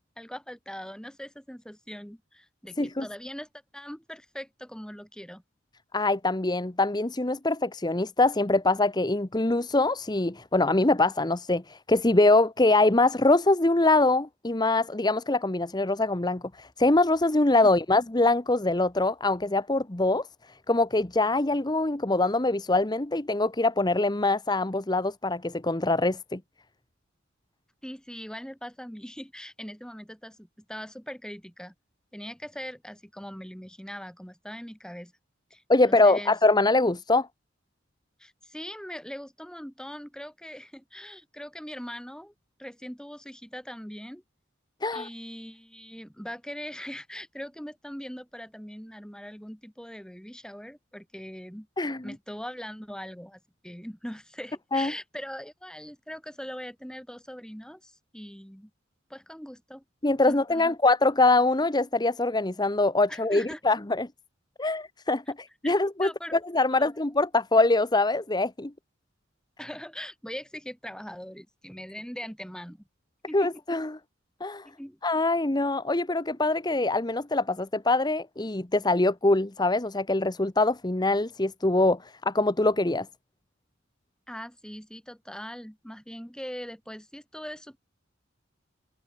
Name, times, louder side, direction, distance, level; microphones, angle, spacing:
voice 1, 0.2-5.4 27.8-31.7 32.1-35.1 35.5-36.4 38.2-42.3 42.6-44.2 44.9-51.7 52.0-58.7 59.1-59.8 60.3-60.8 63.1-63.6 65.6-66.3 66.7-66.9 69.6-72.8 73.3-73.6 74.6-75.0 84.3-87.8, equal, 5° left, 7.3 m, -41 dB
voice 2, 5.9-20.3 20.7-26.4 35.7-37.3 44.8-45.1 51.8-52.1 54.7-54.9 60.0-64.1 64.6-68.7 73.3-74.0 74.4-74.6 75.0-83.1, left 2 dB, 20° left, 1.0 m, -24 dB
head